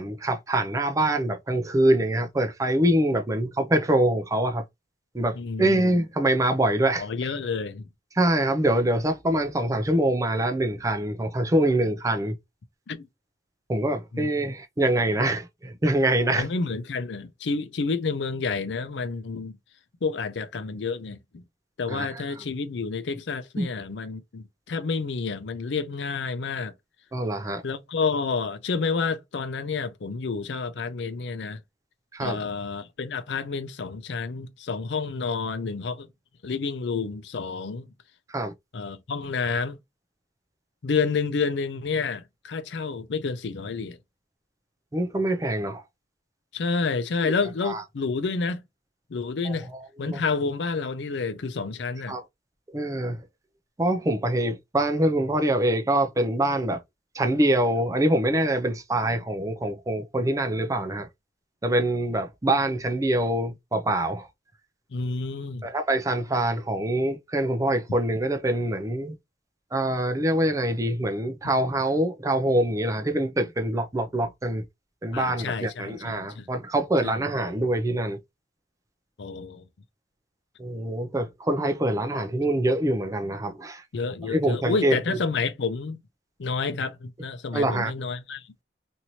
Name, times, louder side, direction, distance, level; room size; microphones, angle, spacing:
voice 1, 0.0-4.6 5.1-7.3 8.2-12.4 13.7-16.5 21.9-22.2 23.6-23.7 27.1-27.6 32.1-32.4 38.3-38.5 44.9-45.8 47.2-47.3 47.6-47.8 49.4-50.2 52.1-52.2 52.7-53.2 53.8-56.8 57.1-61.1 61.6-64.3 65.6-69.1 69.7-74.6 75.0-78.2 80.6-83.8 84.3-85.2 87.5-87.9, right 1 dB, 20° right, 0.5 m, -25 dB
voice 2, 5.3-5.8 7.0-7.9 12.9-13.1 14.1-14.3 16.4-19.6 20.0-21.4 21.8-26.7 27.6-31.6 32.2-36.1 36.4-37.9 38.7-39.8 40.8-44.0 46.5-48.6 49.1-49.7 50.0-52.1 64.9-65.7 75.1-76.5 77.0-77.1 79.2-79.6 83.9-86.0 86.4-88.5, left 4 dB, 80° left, 0.5 m, -29 dB
3.0 x 2.6 x 2.7 m
head